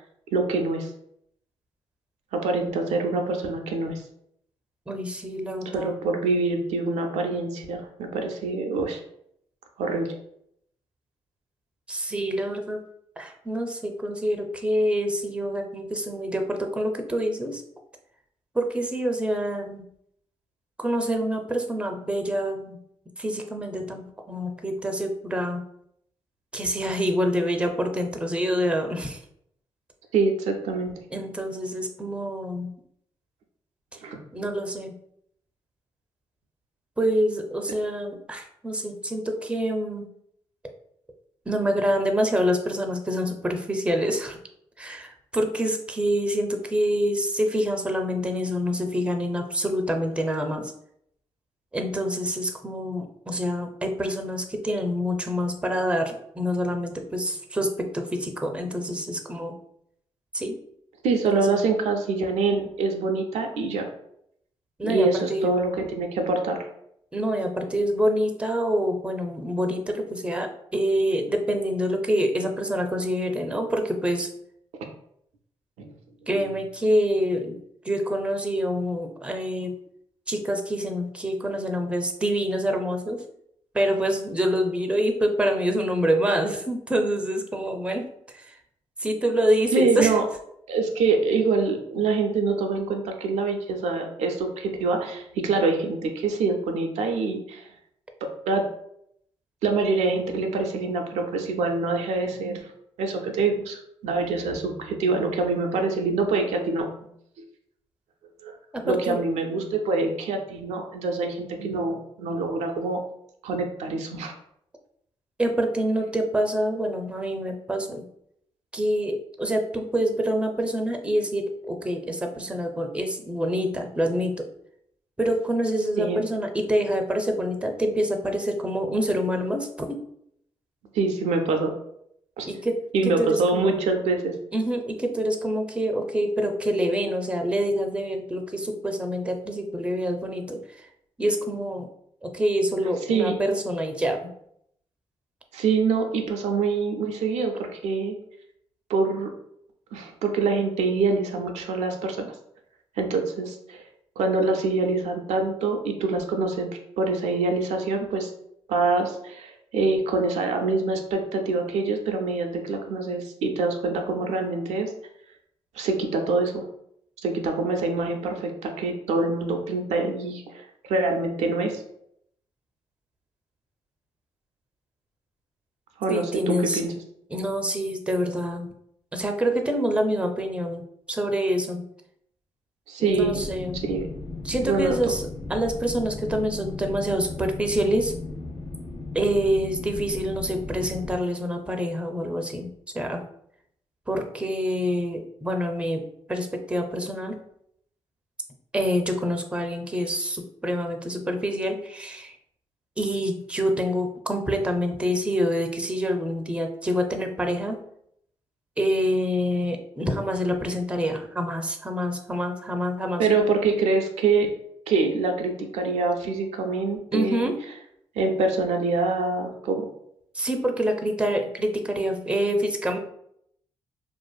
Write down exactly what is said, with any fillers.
lo que no es. Aparenta ser una persona que no es. Uy, sí, la verdad. Solo por vivir de una apariencia. Me parece uy, horrible. Sí, la verdad. No sé, considero que sí, o sea, como que estoy muy de acuerdo con lo que tú dices. Porque sí, o sea, conocer una persona bella físicamente tampoco como que te asegura que sea igual de bella por dentro, sí, o sea, Sí, exactamente. entonces es como, no lo sé, pues, o sea, no sé, siento que mm, no me agradan demasiado las personas que son superficiales, porque es que siento que se fijan solamente en eso, no se fijan en absolutamente nada más. Entonces es como, o sea, hay personas que tienen mucho más para dar, no solamente pues su aspecto físico, entonces es como, sí, Sí, solo las eso. encasillan en es bonita y ya. No, y Y eso es todo aparte, lo que tiene que aportar. no, y aparte es bonita o, bueno, bonita lo que sea, eh, dependiendo de lo que esa persona considere, ¿no? Porque pues créeme que yo he conocido eh, chicas que dicen que conocen hombres divinos, hermosos, pero pues yo los miro y pues para mí es un hombre más. Entonces es como, bueno, si tú lo dices. Sí, no, es que igual la gente no toma en cuenta que la belleza es subjetiva y claro, hay gente que sí es bonita y a la mayoría de gente le parece linda, pero pues igual no deja de ser eso que te digo, o sea, la belleza es subjetiva, lo que a mí me parece lindo puede que a ti no, lo que Aparte, a mí me guste puede que a ti no, entonces hay gente que no, no logra como conectar eso. y aparte no te pasa, bueno, a mí me pasó que, o sea, tú puedes ver a una persona y decir, ok, esta persona es bon- es bonita, lo admito, pero conoces a esa Sí, persona y te deja de parecer bonita, te empieza a parecer como un ser humano más sí, sí me pasa y que, y que me ha tú eres pasado como, muchas veces. ujú, y que tú eres como que, ok, pero que le ven, o sea, le dejas de ver lo que supuestamente al principio le veías bonito y es como, ok, es solo una Sí, persona y ya. sí, no, y pasa muy, muy seguido porque, por, porque la gente idealiza mucho a las personas. Entonces, cuando las idealizan tanto y tú las conoces por esa idealización, pues vas eh, con esa misma expectativa que ellos, pero a medida de que la conoces y te das cuenta cómo realmente es, se quita todo eso. Se quita como esa imagen perfecta que todo el mundo pinta y realmente no es. O no Sí, sé, ¿tú qué tienes, piensas? no, sí, de verdad. O sea, creo que tenemos la misma opinión sobre eso. No Sí, sé. sí, Siento lo que noto. esas, a las personas que también son demasiado superficiales, eh, es difícil, no sé, presentarles una pareja o algo así. O sea, porque, bueno, en mi perspectiva personal, eh, yo conozco a alguien que es supremamente superficial y yo tengo completamente decidido de que si yo algún día llego a tener pareja, eh, jamás se lo presentaría, jamás, jamás, jamás, jamás, jamás. Pero ¿por qué crees que, que la criticaría físicamente, Ujú. en personalidad? ¿Cómo? Sí, porque la crita- criticaría eh, física-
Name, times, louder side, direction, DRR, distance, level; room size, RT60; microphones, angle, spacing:
voice 1, 0.3-0.9 2.3-4.0 5.7-9.0 9.8-10.1 30.1-30.9 34.0-34.2 61.0-63.9 64.8-66.6 75.8-75.9 89.7-90.3 90.7-97.7 98.2-98.6 99.6-102.7 103.0-106.9 108.4-108.5 108.8-113.0 113.4-114.3 126.0-126.2 130.9-131.7 132.4-132.5 132.9-134.3 143.1-143.4 145.5-148.1 148.9-149.3 149.9-152.3 153.0-153.8 154.2-158.3 158.7-164.9 165.7-166.6 167.2-171.8 176.0-176.9 182.9-183.4 183.7-184.1 184.6-185.1 213.2-214.5 214.9-217.5 218.2-219.9, right 3 dB, 80° right, 3 dB, 0.4 m, -25 dB
voice 2, 4.9-5.9 11.9-12.8 13.2-17.6 18.5-19.8 20.8-22.8 23.2-25.6 26.5-29.2 31.1-32.7 34.3-35.0 37.0-40.1 41.5-44.4 44.8-50.7 51.7-59.6 60.3-60.6 61.3-61.6 64.8-65.5 67.1-74.3 76.3-77.6 77.8-79.8 80.3-83.2 83.7-88.1 88.3-88.6 89.0-90.2 108.7-109.2 115.4-118.0 118.7-124.5 125.2-130.0 132.5-132.8 133.0-133.9 134.5-140.9 141.2-141.9 142.2-144.3 176.1-176.8 177.3-178.7 179.1-181.9 183.0-183.8 184.4-188.1 189.1-193.3 194.1-196.0 196.3-197.3 198.7-202.4 203.0-207.8 208.8-213.3 217.1-217.6 220.3-223.0, equal, 10° right, 4 dB, 0.4 m, -26 dB
sound 1, 183.1-191.1, left 2 dB, 40° left, 0.6 m, -36 dB
2.4 x 2.4 x 2.2 m, 0.71 s
supercardioid pair, 50°, 11 cm